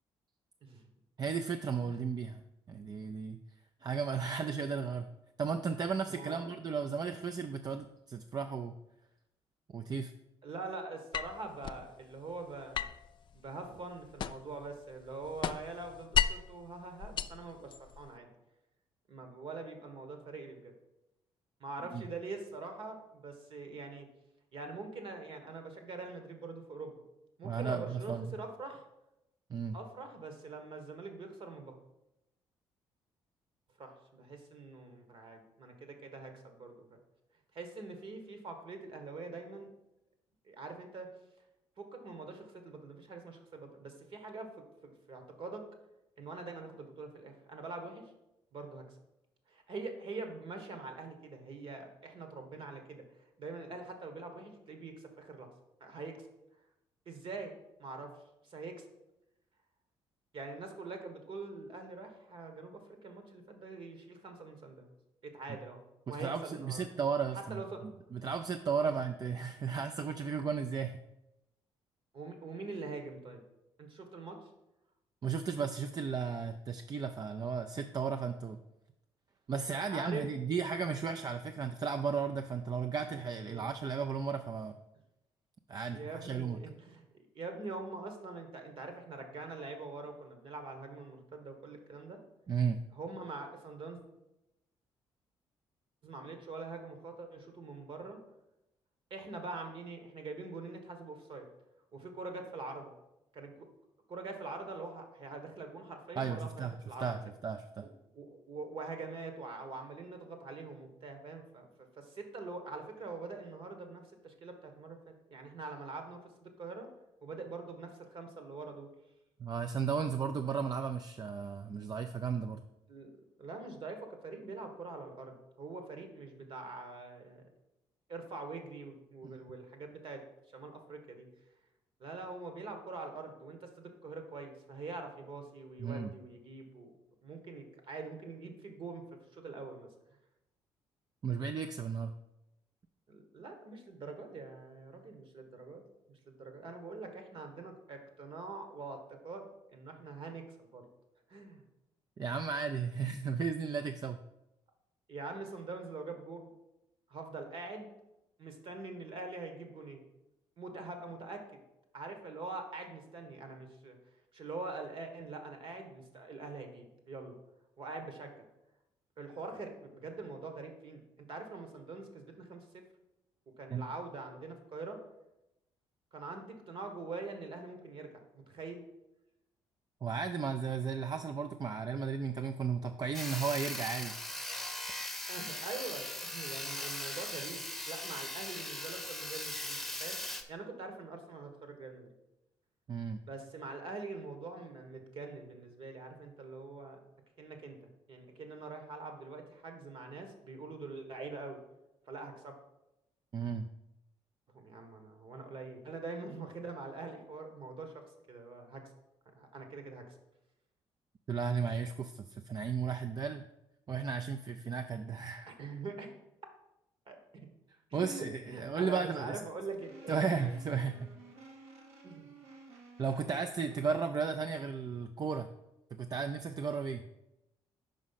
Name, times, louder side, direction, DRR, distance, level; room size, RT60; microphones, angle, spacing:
voice 1, 1.2-2.4 2.7-3.4 3.8-5.1 5.4-8.7 9.7-10.1 21.9-22.0 27.4-28.4 29.5-29.8 66.2-71.0 75.2-78.6 79.5-84.7 85.7-86.6 92.5-92.8 106.2-107.9 119.4-122.6 129.2-129.4 135.8-136.1 141.2-142.1 152.2-154.2 173.7-173.8 180.0-184.1 192.9-193.2 203.3-203.7 211.3-213.4 213.9-215.5 217.9-219.4 220.1-221.1 223.0-225.5 225.9-227.0, right 6 dB, 40° right, 7 dB, 0.5 m, -35 dB
voice 2, 6.1-6.4 10.4-12.8 13.3-18.3 19.1-20.7 21.6-24.1 24.5-26.9 27.4-28.8 29.7-31.7 33.8-36.9 37.5-39.7 40.5-41.1 41.8-44.5 44.8-45.6 46.2-48.0 48.5-48.8 49.5-55.5 55.8-56.2 57.0-57.5 57.8-58.1 58.4-58.9 60.3-64.9 65.2-66.8 67.3-67.8 68.8-68.9 72.1-73.4 73.8-74.4 79.5-80.3 83.5-83.7 85.9-87.0 87.3-92.2 92.9-94.0 96.0-98.2 99.1-101.5 101.9-102.9 103.3-103.7 104.1-107.1 107.8-111.7 112.0-116.9 117.2-118.9 122.9-123.1 123.4-127.4 128.1-130.2 130.5-131.3 132.0-139.0 139.3-139.9 143.1-145.8 146.1-150.9 151.3-151.6 155.1-156.5 157.1-157.9 158.4-160.0 160.6-161.4 161.9-164.0 164.3-167.4 167.8-168.4 169.2-172.8 173.6-175.0 176.1-178.8 185.3-190.2 190.5-192.1 193.2-197.0 197.4-201.6 202.1-202.6 204.5-208.8 209.4-210.1 215.5-216.1 217.1-217.5 217.9-220.2 222.0-222.3 224.3-224.5, right 3 dB, 55° right, 6 dB, 1.4 m, -44 dB
sound 1, 11.1-11.9 12.7-14.6 14.9-16.5 17.0-18.1, left 7 dB, 50° left, 0.4 m, -34 dB
Sawing, 183.1-190.4, left 1 dB, 5° left, 0.9 m, -39 dB
sound 2, 219.8-224.3, right 3 dB, 80° right, 1.4 m, -54 dB
5.2 x 5.1 x 5.7 m, 0.89 s
supercardioid pair, 60°, 11 cm